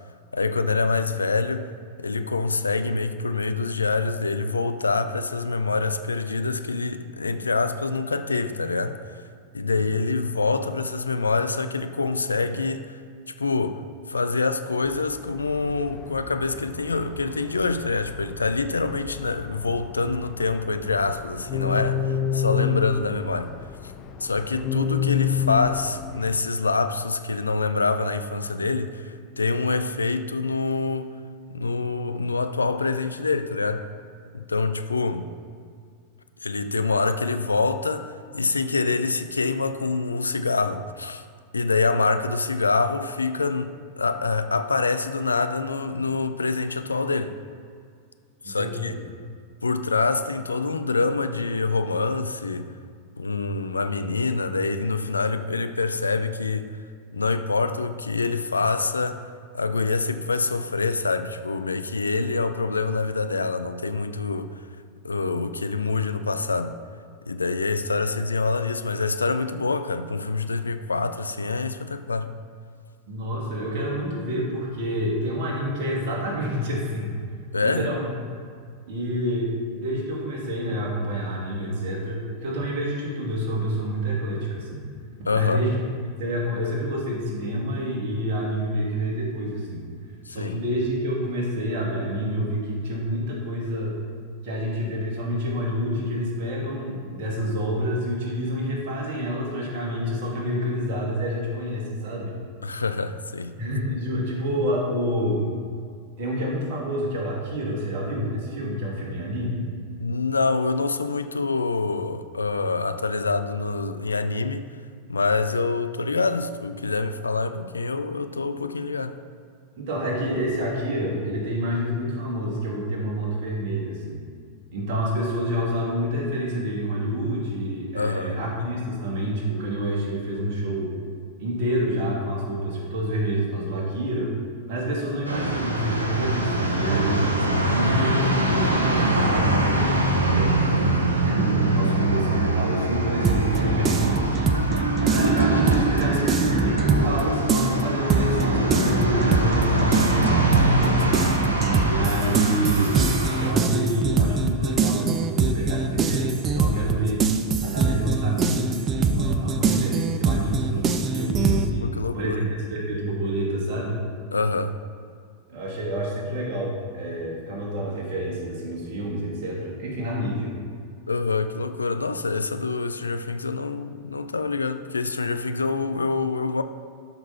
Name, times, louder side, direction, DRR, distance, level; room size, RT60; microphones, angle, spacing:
voice 1, 0.3-1.7 2.0-9.3 9.5-13.0 13.4-13.8 14.1-23.5 23.8-23.9 24.2-31.1 31.5-33.9 34.3-35.3 36.4-41.2 41.5-47.3 48.4-48.9 49.6-52.7 53.2-56.7 57.1-64.5 65.0-66.8 67.3-72.3 77.5-77.9 85.2-85.6 90.3-90.6 102.6-103.6 110.0-114.6 115.1-119.2 127.9-128.4 161.8-162.4 164.3-164.8 171.1-176.6, left 4 dB, 75° left, 10 dB, 0.4 m, -25 dB
sound 1, 14.8-26.4, left 9 dB, 35° left, 0.8 m, -30 dB
voice 2, 48.4-49.0 73.1-77.1 77.6-78.1 78.9-84.9 85.3-85.8 86.2-89.8 90.3-93.9 94.4-102.4 103.6-105.6 106.2-109.6 119.8-124.2 124.7-130.9 131.4-134.3 134.7-137.3 137.7-140.7 141.2-144.4 145.0-151.0 151.8-153.1 153.4-157.2 157.6-161.9 162.1-164.0 165.5-170.5, equal, 50° right, -2 dB, 2.6 m, -28 dB
sound 2, 135.3-153.5, right 1 dB, 80° right, 1.1 m, -23 dB
sound 3, 143.2-147.2 147.5-161.7, right 4 dB, 25° right, 0.6 m, -23 dB
12.0 x 6.0 x 4.3 m, 2.2 s
figure-of-eight pair, 90°, 0 cm